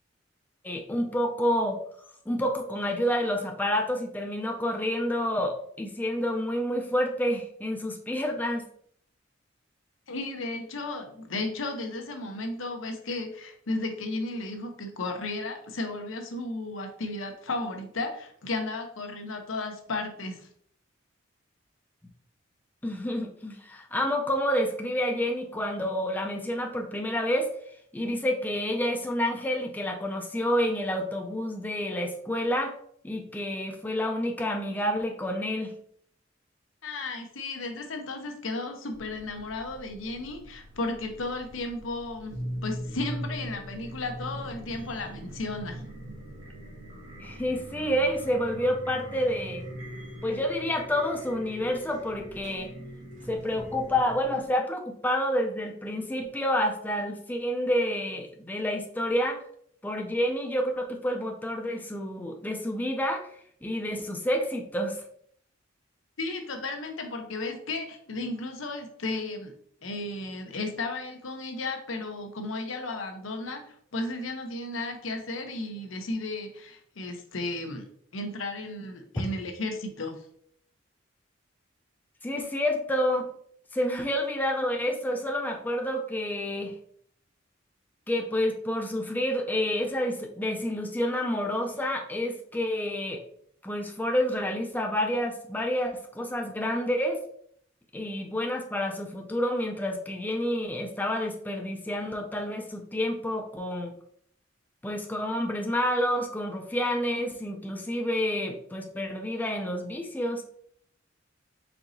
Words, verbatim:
eh, un poco, un poco con ayuda de los aparatos y terminó corriendo y siendo muy, muy fuerte en sus piernas. Sí, de hecho, de hecho, desde ese momento ves que desde que Jenny le dijo que corriera, se volvió su actividad favorita, que andaba corriendo a todas partes. Amo cómo describe a Jenny cuando la menciona por primera vez y dice que ella es un ángel y que la conoció en el autobús de la escuela y que fue la única amigable con él. Ay, sí, desde ese entonces quedó súper enamorado de Jenny porque todo el tiempo, pues siempre en la película todo el tiempo la menciona. Y sí, él se volvió parte de, pues yo diría todo su universo porque se preocupa, bueno, se ha preocupado desde el principio hasta el fin de, de la historia por Jenny. Yo creo que fue el motor de su, de su vida y de sus éxitos. Sí, totalmente, porque ves que de incluso este eh, estaba él con ella, pero como ella lo abandona, pues él ya no tiene nada que hacer y decide este entrar en, en el ejército. Sí, es cierto, se me había olvidado eso, solo me acuerdo que que pues por sufrir eh, esa des- desilusión amorosa es que pues Forrest realiza varias, varias cosas grandes y buenas para su futuro, mientras que Jenny estaba desperdiciando tal vez su tiempo con pues con hombres malos, con rufianes, inclusive pues perdida en los vicios.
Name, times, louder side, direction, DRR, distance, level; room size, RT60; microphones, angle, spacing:
voice 1, 0.6-1.8 2.3-8.6 22.8-27.5 27.9-32.7 33.0-35.7 47.2-49.6 50.2-52.7 53.3-59.4 59.8-63.3 63.6-65.0 82.2-83.3 83.7-86.7 88.1-93.2 93.6-97.2 97.9-103.9 104.8-110.4, equal, 10° left, 2 dB, 0.4 m, -29 dB
voice 2, 10.1-20.5 36.8-45.9 66.2-69.5 69.8-80.2, left 2 dB, 85° left, 5 dB, 0.8 m, -34 dB
sound 1, 38.9-54.3, right 1 dB, 40° right, 0.5 m, -50 dB
sound 2, 42.3-54.5, equal, 80° right, 1.8 m, -40 dB
4.5 x 3.9 x 2.6 m, 0.63 s
head